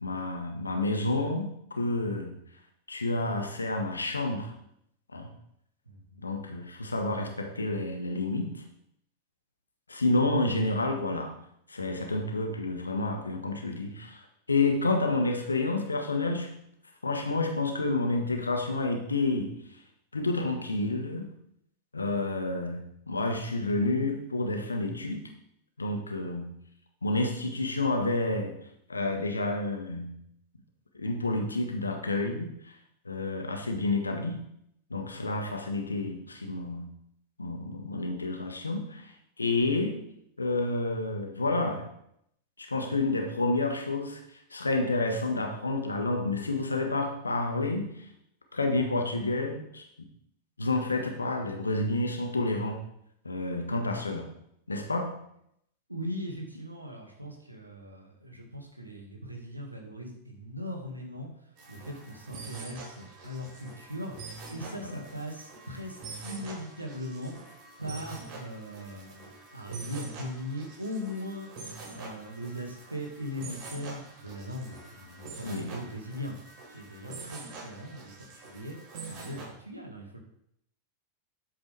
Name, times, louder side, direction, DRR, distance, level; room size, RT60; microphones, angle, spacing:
voice 1, 0.0-2.3 2.9-4.5 5.1-5.3 6.2-8.6 9.9-11.3 11.7-14.2 14.5-16.5 17.0-19.6 20.1-21.3 21.9-25.3 25.8-26.5 27.0-28.6 28.9-30.1 30.9-32.7 33.0-34.4 34.9-36.9 37.4-39.1 39.4-40.0 40.4-41.9 42.6-44.2 44.5-47.9 48.5-49.8 50.6-52.8 53.2-54.3 54.7-55.2 75.4-75.7, left 2 dB, 80° left, 4 dB, 1.6 m, -29 dB
voice 2, 5.9-6.3 55.9-64.1 64.5-67.5 67.8-80.2, equal, 85° right, 2 dB, 2.0 m, -40 dB
sound 1, 61.6-79.4, right 4 dB, 45° right, 4.2 m, -45 dB
11.5 x 8.2 x 3.5 m, 0.74 s
figure-of-eight pair, 90°, 0 cm